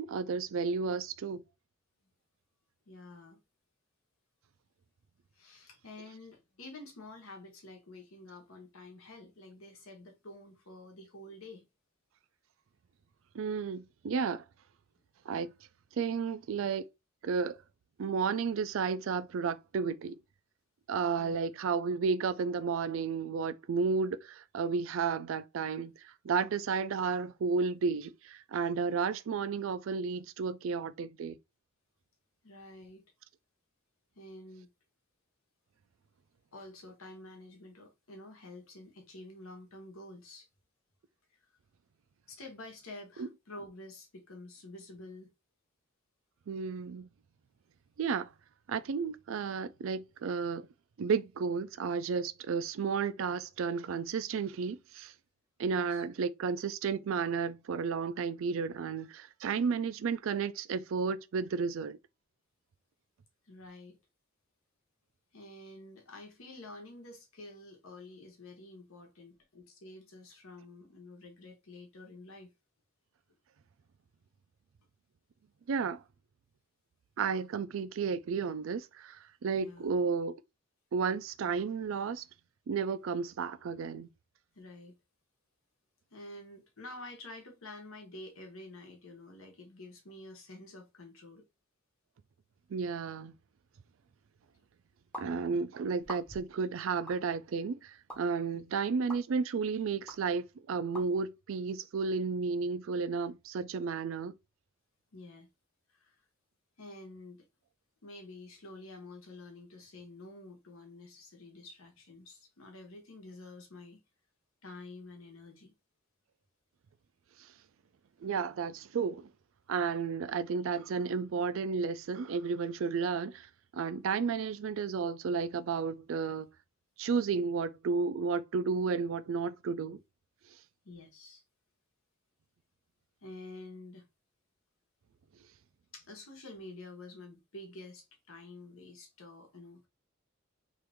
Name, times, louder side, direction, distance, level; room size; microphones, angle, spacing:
voice 1, 0.0-1.4 13.3-14.4 15.3-15.5 16.0-16.8 17.2-17.6 18.0-20.2 20.9-31.4 43.2-43.3 46.5-47.1 48.0-48.3 48.7-50.7 51.0-55.1 55.6-62.0 75.7-76.0 77.2-80.4 80.9-82.3 82.7-84.1 92.7-93.3 95.2-104.3 118.2-119.3 119.7-126.5 127.0-130.0, right 5 dB, 70° right, 0.4 m, -32 dB
voice 2, 2.9-3.4 5.3-11.7 21.2-21.4 32.4-33.0 34.1-34.7 36.5-40.5 42.3-45.3 55.7-56.0 63.5-64.0 65.3-72.5 79.5-79.9 84.5-85.0 86.1-91.4 105.1-105.5 105.9-106.2 106.8-107.5 108.0-114.0 114.6-115.7 130.8-131.4 133.2-134.0 135.9-139.9, left 2 dB, 80° left, 1.1 m, -49 dB
sound 1, 95.1-95.3 96.0-96.5 97.1-97.2 98.1-98.2 99.1-99.2 100.1-100.2 101.0-101.1, right 1 dB, 5° left, 0.7 m, -43 dB
3.0 x 2.5 x 3.4 m
head